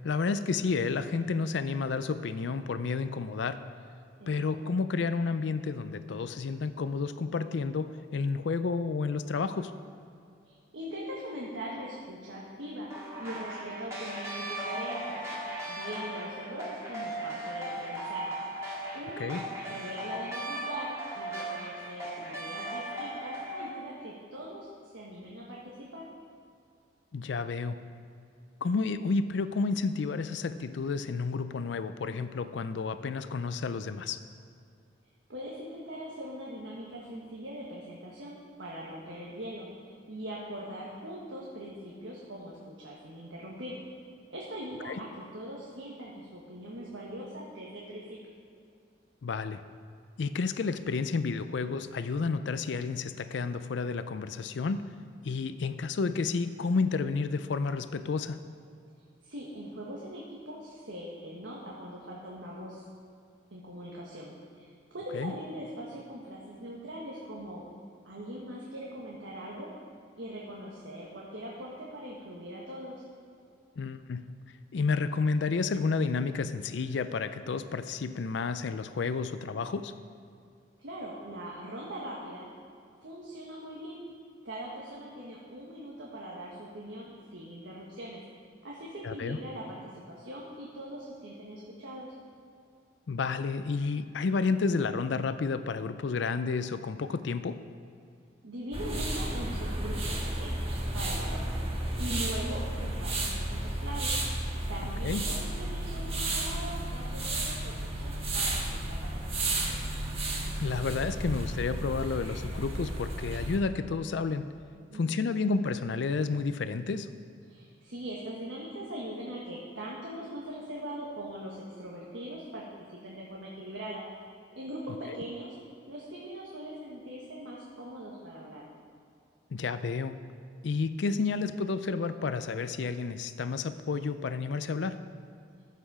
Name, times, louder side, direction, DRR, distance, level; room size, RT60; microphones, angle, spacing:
voice 1, 0.0-3.6 4.3-9.7 19.2-19.4 27.1-27.8 28.6-34.2 44.9-45.0 49.2-49.6 50.2-54.9 55.2-58.4 65.1-65.3 73.8-74.3 74.7-79.9 89.0-89.4 93.1-97.6 105.0-105.2 110.6-114.5 114.9-117.1 125.1-125.2 129.5-130.2 130.6-135.0, left 4 dB, 70° left, 12 dB, 0.4 m, -31 dB
voice 2, 4.2-4.7 10.4-12.9 13.2-15.2 15.7-18.4 18.9-26.1 35.3-39.7 40.1-43.8 44.3-48.3 59.2-62.8 63.5-67.6 68.0-69.7 70.2-73.0 80.8-82.5 83.0-84.0 84.4-88.2 88.6-92.1 98.4-104.1 104.7-109.2 109.5-109.8 114.9-115.5 117.5-124.0 124.5-125.5 125.9-128.7, equal, 85° right, -4 dB, 1.5 m, -41 dB
sound 1, 12.9-23.7, right 1 dB, 15° right, 1.8 m, -37 dB
sound 2, 98.7-113.6, right 1 dB, 30° right, 1.4 m, -33 dB
13.0 x 7.6 x 4.8 m, 2.4 s
head